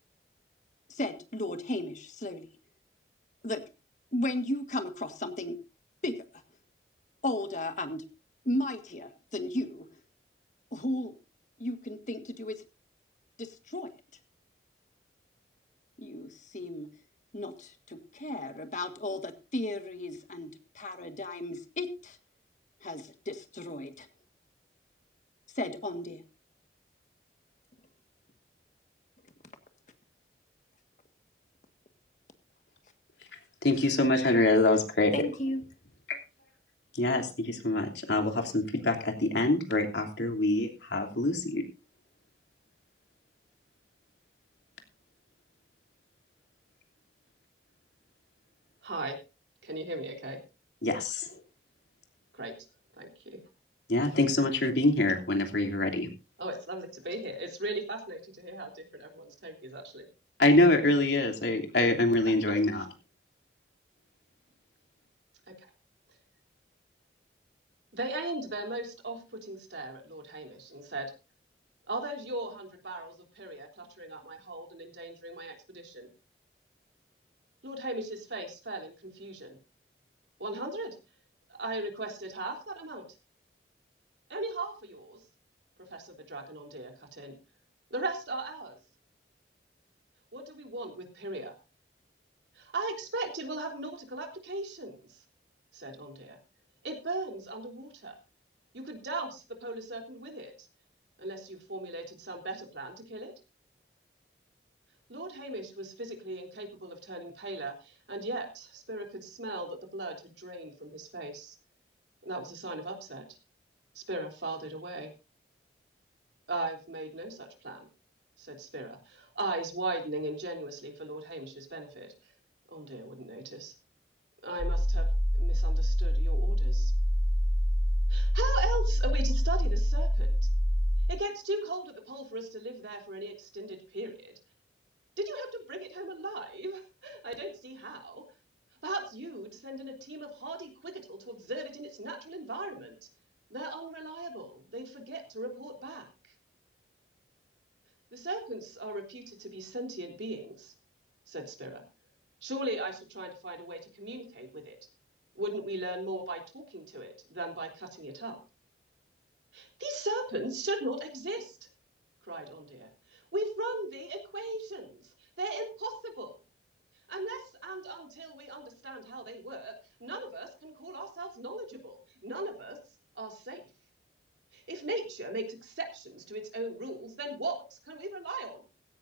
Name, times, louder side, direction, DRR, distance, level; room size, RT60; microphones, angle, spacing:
voice 1, 0.9-2.5 3.4-3.6 4.1-5.6 6.0-6.2 7.2-8.0 8.4-9.9 10.7-11.1 11.6-12.6 13.4-13.9 16.0-16.9 17.3-22.2 22.8-24.1 25.5-26.2 35.1-35.6, left 1 dB, 45° left, 8 dB, 1.6 m, -34 dB
voice 2, 33.6-35.3 36.9-41.6 50.8-51.3 53.9-56.1 60.4-62.8, left 2 dB, 80° left, 4 dB, 3.1 m, -25 dB
voice 3, 48.8-49.2 49.6-50.4 52.3-52.5 53.0-53.4 56.4-60.1 62.3-62.9 65.5-65.6 67.9-71.1 71.9-76.1 77.6-79.6 80.4-81.0 81.5-83.1 84.3-85.2 85.8-87.4 87.9-88.8 90.3-91.5 92.6-95.2 95.7-96.4 96.8-98.2 98.7-100.7 101.2-103.3 105.1-111.5 112.2-113.3 114.0-115.1 116.5-117.9 118.4-122.1 122.7-123.7 124.4-125.1 125.3-126.9 128.1-130.3 131.1-134.3 135.2-138.2 138.8-143.0 143.5-146.1 148.1-150.7 151.3-151.8 152.4-154.8 155.4-158.4 159.5-161.6 162.2-165.1 165.4-166.3 167.1-169.7 170.0-172.8 173.2-173.6 174.5-178.6, right 2 dB, 85° right, 3 dB, 3.6 m, -38 dB
sound 1, 124.6-131.1, equal, 65° left, 2.1 m, -26 dB
16.5 x 16.0 x 2.6 m, 0.30 s
head